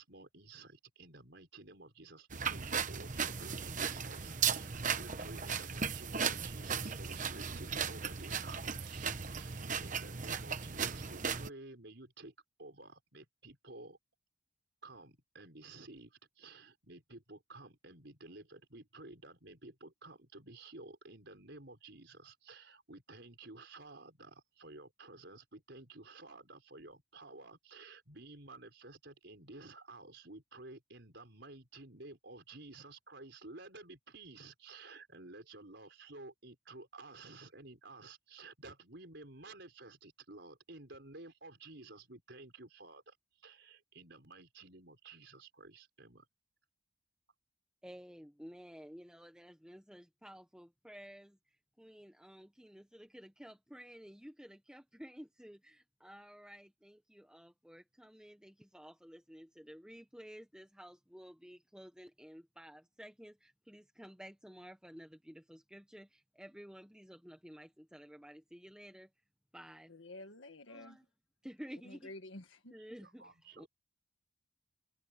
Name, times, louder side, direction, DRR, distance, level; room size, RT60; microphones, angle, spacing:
voice 1, 0.0-12.3 12.6-14.0 14.8-46.2 72.8-73.7, right 2 dB, 60° right, 5.1 m, -53 dB
sound 1, 2.3-11.5, right 6 dB, 40° right, 1.0 m, -36 dB
voice 2, 47.8-51.4 51.8-69.1 69.5-69.9 70.7-71.0 71.4-72.1 72.7-73.7, equal, 5° right, 1.2 m, -53 dB
voice 3, 69.9-71.0 71.8-72.8, left 2 dB, 75° left, 1.6 m, -50 dB
open air
head